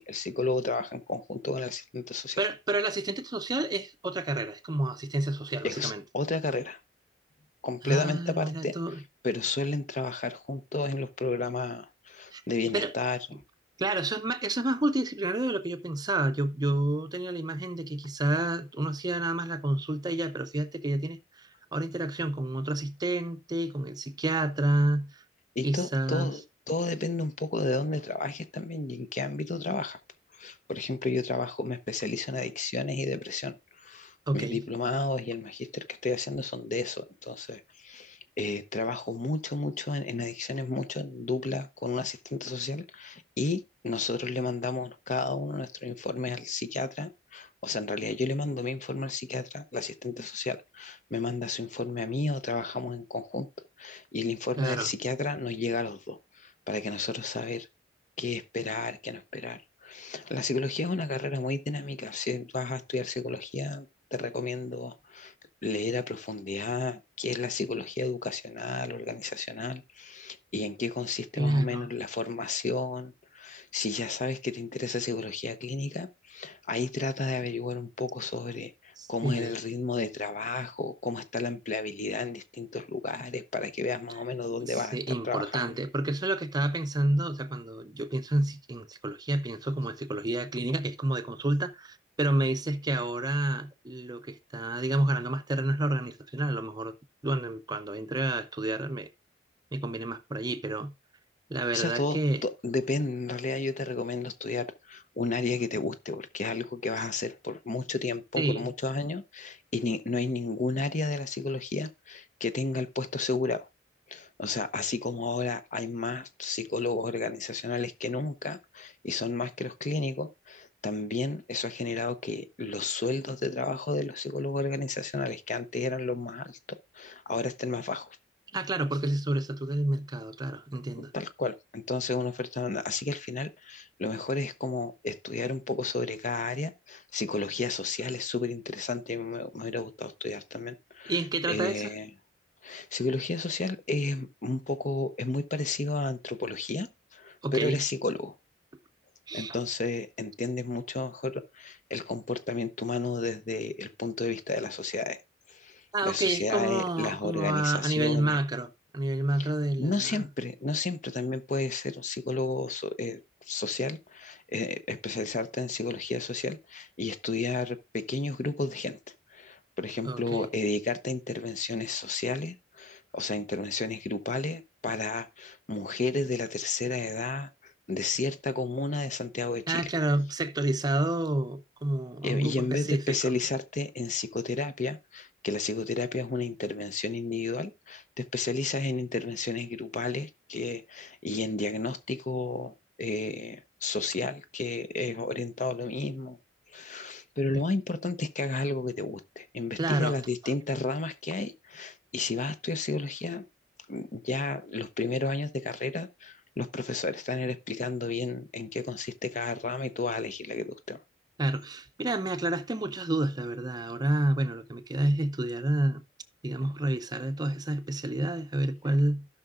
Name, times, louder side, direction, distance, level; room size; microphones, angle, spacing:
voice 1, 0.0-2.4 5.6-6.8 7.6-13.2 25.6-30.0 30.4-53.5 53.8-57.7 58.2-63.9 64.1-65.3 65.6-85.0 85.2-85.8 101.7-113.7 114.1-126.6 126.9-128.2 131.1-142.1 142.6-148.3 149.3-155.2 155.5-158.4 159.4-159.5 159.8-169.0 169.3-179.8 182.2-192.7 193.0-196.4 196.7-203.4 203.9-211.0, left 3 dB, 45° left, 0.7 m, -32 dB
voice 2, 2.4-6.0 7.8-9.0 12.3-12.4 12.7-12.9 13.8-25.2 25.6-26.3 34.3-34.6 54.6-54.9 71.4-71.9 79.0-79.5 84.6-96.9 97.2-99.1 99.7-100.9 101.5-102.4 108.4-108.7 128.5-131.1 141.1-141.9 147.4-147.8 149.3-149.6 155.9-160.3 170.0-170.5 179.7-183.2 197.5-197.6 199.8-200.2 211.4-216.0 216.4-219.3, right 1 dB, 25° right, 0.6 m, -29 dB
16.0 x 5.8 x 2.5 m
head